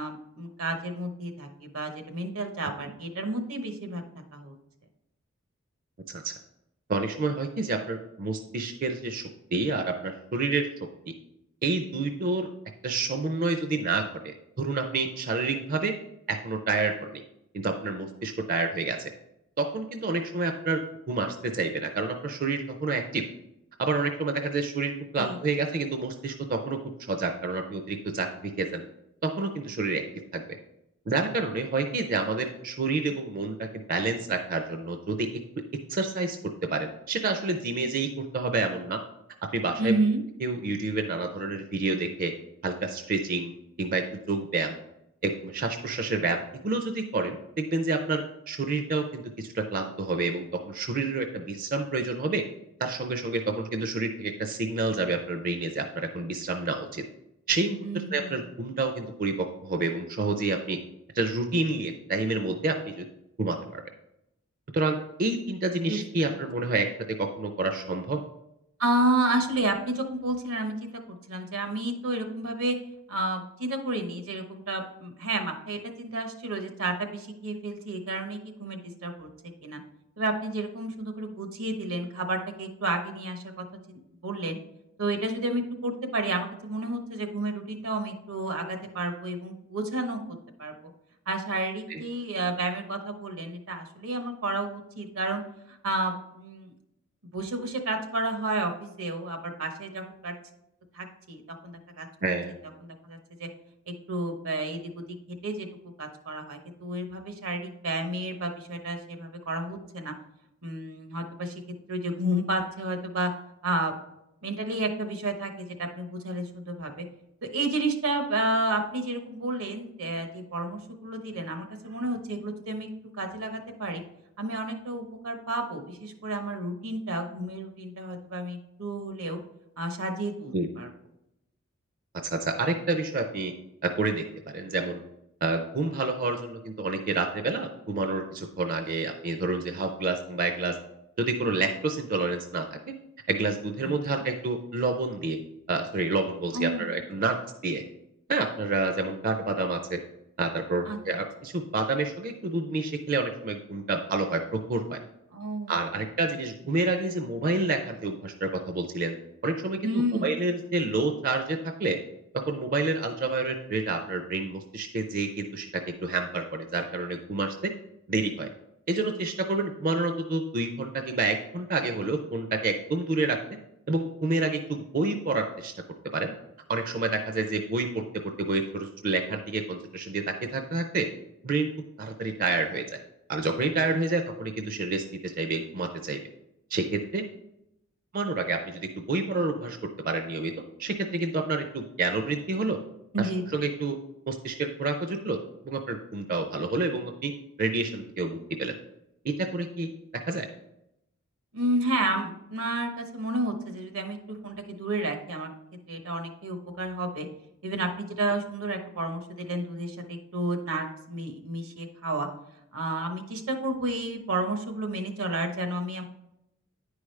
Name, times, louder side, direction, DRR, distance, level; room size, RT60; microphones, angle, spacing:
voice 1, 0.0-4.0 4.3-4.6 25.2-25.4 39.8-40.2 57.8-58.4 65.9-66.0 66.3-66.4 68.8-70.9 71.3-72.8 73.1-79.3 79.6-79.8 80.2-83.4 83.9-84.6 85.0-90.2 90.6-90.7 91.3-95.4 95.7-96.7 97.3-98.7 99.0-100.3 100.9-102.1 102.8-103.5 104.1-105.0 105.4-105.7 106.0-110.1 110.6-111.5 111.9-113.3 113.6-113.9 114.4-115.7 115.9-117.1 117.5-122.9 123.2-124.0 124.4-129.4 129.8-130.9 143.8-144.3 146.5-146.9 150.9-151.2 155.3-155.8 159.8-160.3 193.1-193.4 201.5-205.5 205.9-207.3 207.6-212.3 212.7-216.0, right 2 dB, 80° right, 6 dB, 1.0 m, -31 dB
voice 2, 6.9-9.2 9.5-10.7 11.6-12.5 12.8-15.9 16.3-17.2 17.5-19.0 19.6-20.8 21.1-23.2 23.8-26.8 27.1-28.8 29.2-30.0 30.3-30.4 31.1-33.6 33.9-35.3 35.9-36.4 36.7-39.0 39.5-40.0 40.4-42.3 42.6-43.5 43.8-44.7 45.2-52.4 52.8-57.0 57.5-57.9 58.1-60.8 61.1-63.1 63.4-63.8 64.7-66.9 67.2-68.2 91.9-92.0 102.2-102.5 130.5-130.7 132.2-133.5 133.8-135.0 135.4-140.8 141.2-142.8 143.3-145.4 145.7-147.4 147.6-147.8 148.3-150.0 150.4-155.0 155.7-159.2 159.4-159.8 160.2-162.0 162.5-167.7 168.1-168.5 168.9-173.4 173.9-175.7 176.1-176.3 176.7-181.1 181.4-181.7 182.0-182.8 183.3-185.0 185.4-186.2 186.7-187.2 188.1-189.8 190.0-190.5 190.8-192.8 193.2-194.0 194.3-195.4 195.6-197.3 197.6-198.7 199.2-200.5, right 3 dB, 40° right, 6 dB, 0.5 m, -29 dB
9.7 x 4.9 x 3.2 m, 0.83 s
head